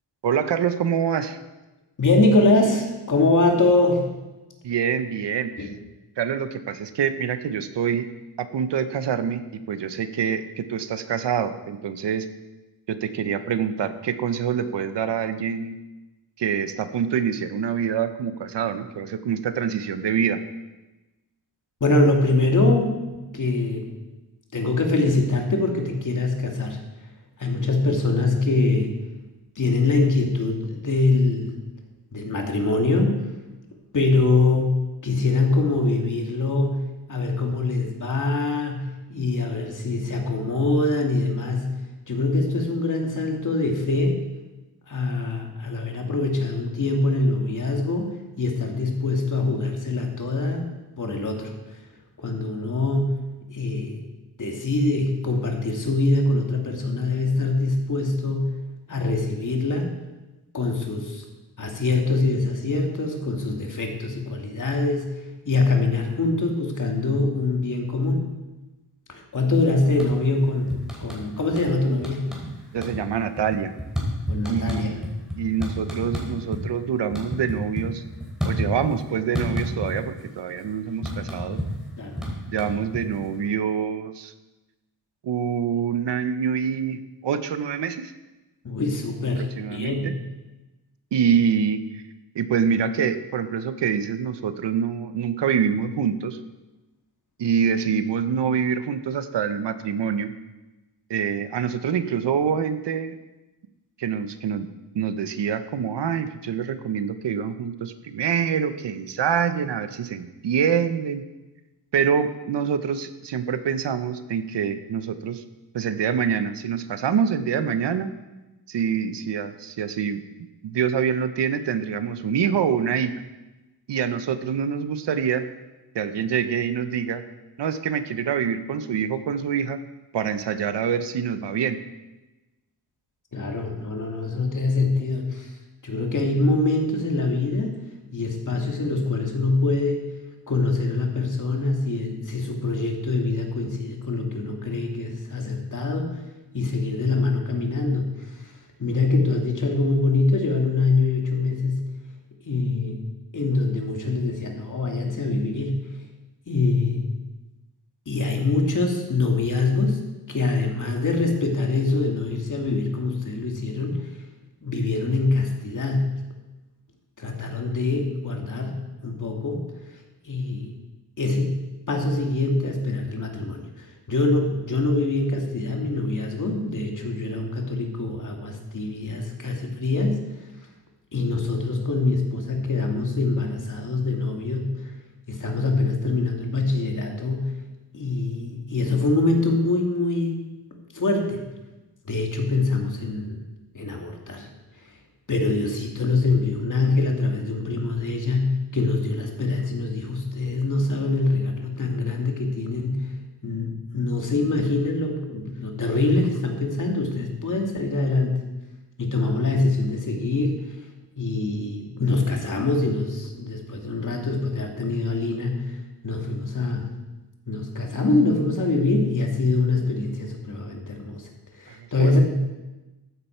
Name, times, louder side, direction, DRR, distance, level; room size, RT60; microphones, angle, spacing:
voice 1, 0.2-1.4 4.6-5.7 6.2-8.1 8.4-9.4 9.7-12.3 12.9-15.8 16.4-20.4 72.7-73.7 74.5-75.0 75.3-78.0 78.4-81.6 82.5-84.3 85.2-88.1 89.3-90.1 91.1-92.0 92.3-96.4 97.4-100.3 101.1-103.2 104.0-104.7 104.9-111.2 111.9-115.4 115.7-118.1 118.7-120.2 120.6-123.1 123.9-125.5 125.9-127.2 127.6-129.8 130.1-131.8 221.7-222.2, right 7 dB, 85° right, 11 dB, 0.9 m, -25 dB
voice 2, 2.0-4.1 5.6-5.7 21.8-23.0 23.3-23.9 24.5-26.8 27.4-29.0 29.6-31.6 32.1-33.2 33.9-34.8 35.0-41.7 42.1-44.2 44.9-50.7 51.0-51.5 52.2-53.2 53.5-54.0 54.4-58.6 58.9-59.9 60.5-61.3 61.6-65.2 65.5-68.3 69.1-72.3 74.3-75.0 82.0-82.2 88.6-90.2 133.3-135.5 135.8-137.7 138.1-140.0 140.5-146.2 146.5-148.1 148.8-151.9 152.5-153.0 153.3-155.8 156.5-157.1 158.1-160.0 160.3-164.1 164.6-166.1 167.2-169.7 170.2-170.8 171.2-180.3 181.1-184.9 185.3-187.5 187.9-190.4 190.9-191.4 192.1-193.4 193.7-194.5 195.3-203.1 203.4-208.4 209.0-210.7 211.2-215.8 216.0-216.9 217.5-221.3 221.6-222.2, left 3 dB, 45° left, 2 dB, 2.2 m, -24 dB
sound 1, 69.9-70.4 70.7-71.7 72.0-72.5 72.8-76.6 76.9-79.0 79.3-80.2 80.5-83.3, equal, ahead, 3.2 m, -30 dB
14.0 x 9.8 x 4.5 m, 1.1 s
wide cardioid pair, 130°, 41 cm